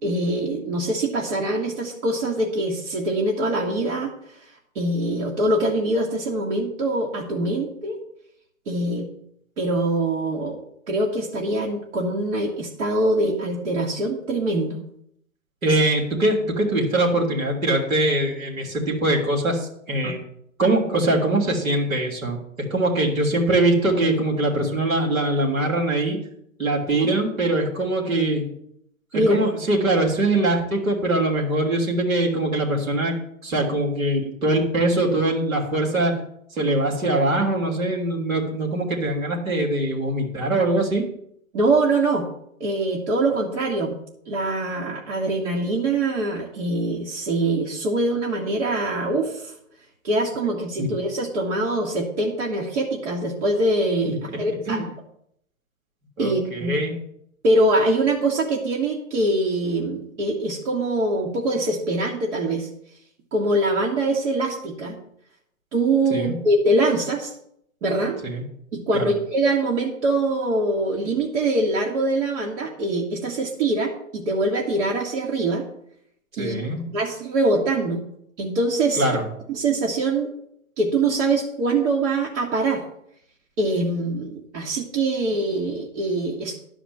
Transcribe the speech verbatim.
Eh, no sé si pasarán estas cosas de que se te viene toda la vida eh, o todo lo que has vivido hasta ese momento a tu mente, eh, pero creo que estarían con un estado de alteración tremendo. Eh, tú que, tú que tuviste la oportunidad de tirarte en ese tipo de cosas, eh, ¿cómo, o sea, ¿cómo se siente eso? Es como que yo siempre he visto que como que la persona la, la, la amarran ahí, la tiran, pero es como que, es Mira, como, sí, claro, eso es elástico, pero a lo mejor yo siento que como que la persona, o sea, como que todo el peso, toda la fuerza se le va hacia abajo, no sé, no, no, no como que te dan ganas de, de vomitar o algo así. no, no, no, eh, todo lo contrario. La adrenalina eh, se sube de una manera, uff, quedas como que si te Sí. hubieses tomado setenta energéticas después de hacer el salto. Ok. Eh, pero hay una cosa que tiene que eh, es como un poco desesperante tal vez. Como la banda es elástica, tú Sí, eh, te lanzas, ¿verdad? sí, Y cuando claro. llega el momento límite del largo de la banda, eh, esta se estira y te vuelve a tirar hacia arriba Sí, y vas rebotando. Entonces, es claro. una sensación que tú no sabes cuándo va a parar. Em, así que eh, es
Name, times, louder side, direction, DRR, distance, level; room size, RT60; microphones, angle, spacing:
voice 1, 0.0-4.1 4.8-8.0 8.7-9.1 9.6-10.6 10.9-14.8 20.0-20.1 29.1-29.4 41.5-42.3 42.6-43.9 44.3-49.5 50.0-54.9 56.2-56.7 57.4-62.7 63.3-65.0 65.7-67.3 67.8-68.2 68.7-75.7 76.4-78.0 78.4-79.0 79.5-80.3 80.8-82.8 83.6-86.6, right 2 dB, 60° right, -3 dB, 2.2 m, -23 dB
voice 2, 15.6-20.2 20.6-22.4 22.7-26.2 26.6-28.4 29.1-33.1 33.4-36.1 36.5-41.0 50.8-50.9 54.0-54.1 54.7-54.9 56.2-57.0 66.1-66.4 68.2-68.4 68.9-69.1 76.4-76.8 79.0-79.2, right 2 dB, 80° right, -1 dB, 3.4 m, -22 dB
11.5 x 5.0 x 7.7 m, 0.71 s
figure-of-eight pair, 115°, 40 cm